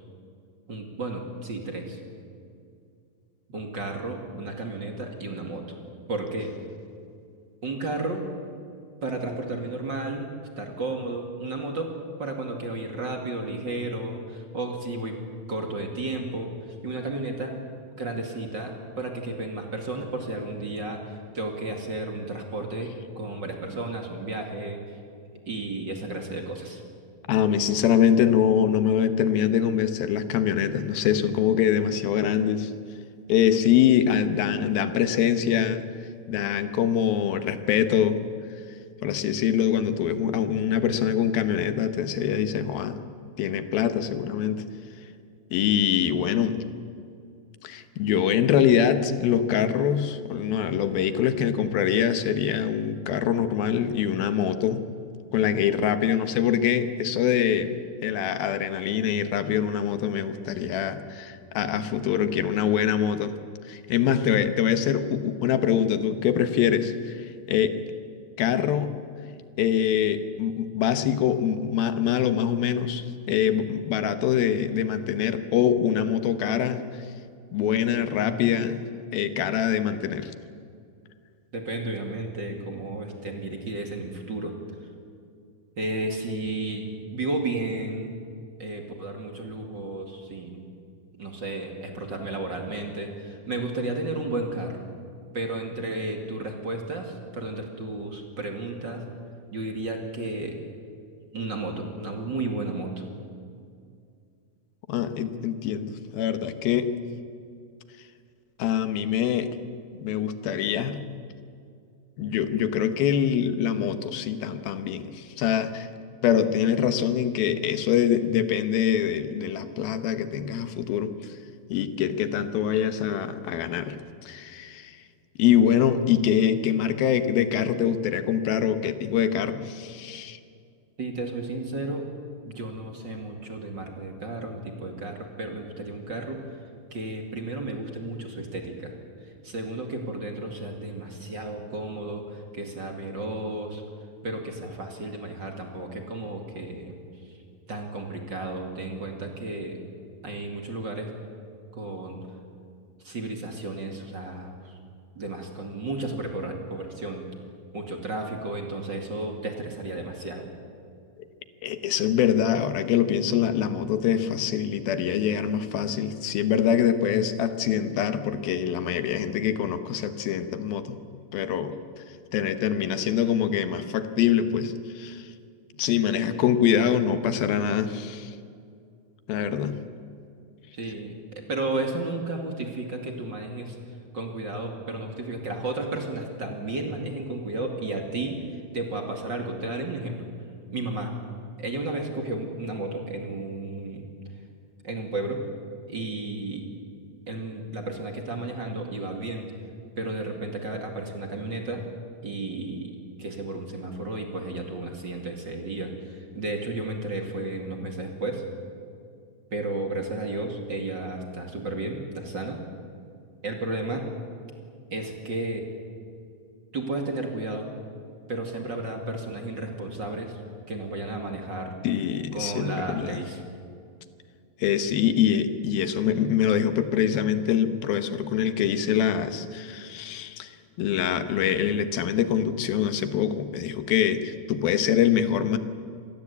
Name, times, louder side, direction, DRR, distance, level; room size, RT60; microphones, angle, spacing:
voice 1, 0.7-2.0 3.5-5.7 6.1-6.5 7.6-8.2 9.0-10.3 10.6-11.9 12.2-15.2 15.5-17.6 17.9-25.0 25.5-26.8 81.5-84.6 85.8-88.2 88.6-90.6 91.2-94.9 95.3-99.1 99.5-100.6 101.3-102.9 131.0-132.0 132.4-138.9 139.4-143.8 144.2-147.0 147.7-149.8 150.2-151.1 151.7-152.2 153.0-154.8 155.2-157.3 157.7-160.5 180.7-183.8 184.1-188.4 188.7-190.3 190.7-191.2 191.6-194.0 194.8-195.4 195.9-196.7 197.3-199.5 200.0-201.8 202.2-208.4 209.5-212.6 213.4-214.1 214.9-215.7 216.7-217.7 218.3-220.4 220.7-221.7 222.3-223.4, right 2 dB, 35° right, 3 dB, 2.5 m, -33 dB
voice 2, 27.3-32.7 33.3-35.8 36.3-38.2 39.0-43.0 43.4-44.6 45.5-46.6 47.6-54.8 55.3-57.7 58.0-63.3 63.7-67.8 68.4-68.9 69.6-77.0 77.5-78.8 79.1-80.3 104.9-106.9 108.6-109.6 110.0-111.0 112.2-115.9 116.2-121.1 121.7-124.0 124.2-125.0 125.4-130.4 161.6-171.0 171.3-171.7 172.3-175.3 175.8-178.3 179.3-179.8 221.8-223.2 224.6-235.6, left 9 dB, 85° left, 10 dB, 3.1 m, -24 dB
26.5 x 19.5 x 8.4 m, 2.4 s
omnidirectional pair, 4.1 m